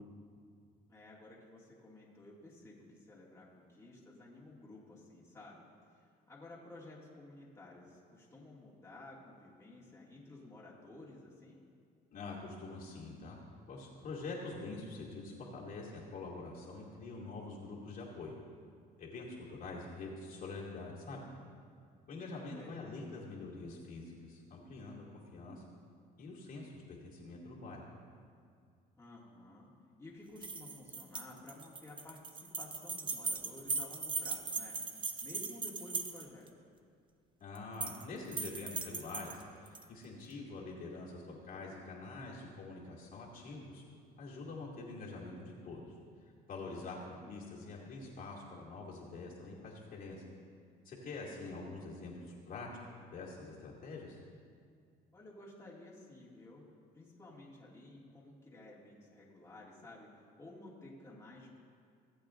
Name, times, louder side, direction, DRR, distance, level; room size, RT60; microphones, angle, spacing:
voice 1, 0.9-5.7 5.9-11.6 22.5-22.8 29.0-29.7 30.0-36.5 46.6-47.2 51.3-51.6 55.1-56.6 56.9-61.6, left 2 dB, 15° left, -6 dB, 2.2 m, -53 dB
voice 2, 12.1-13.4 13.7-18.3 19.0-21.2 22.1-25.0 25.3-25.6 26.2-27.9 37.4-43.8 44.2-45.9 46.2-50.2 50.8-52.7 53.1-54.2, left 3 dB, 55° left, -4 dB, 2.4 m, -45 dB
sound 1, 30.4-36.5 37.6-38.0 38.3-39.8, right 4 dB, 30° right, 0.7 m, -39 dB
18.0 x 8.4 x 2.5 m, 2.3 s
cardioid pair, 110°, 17 cm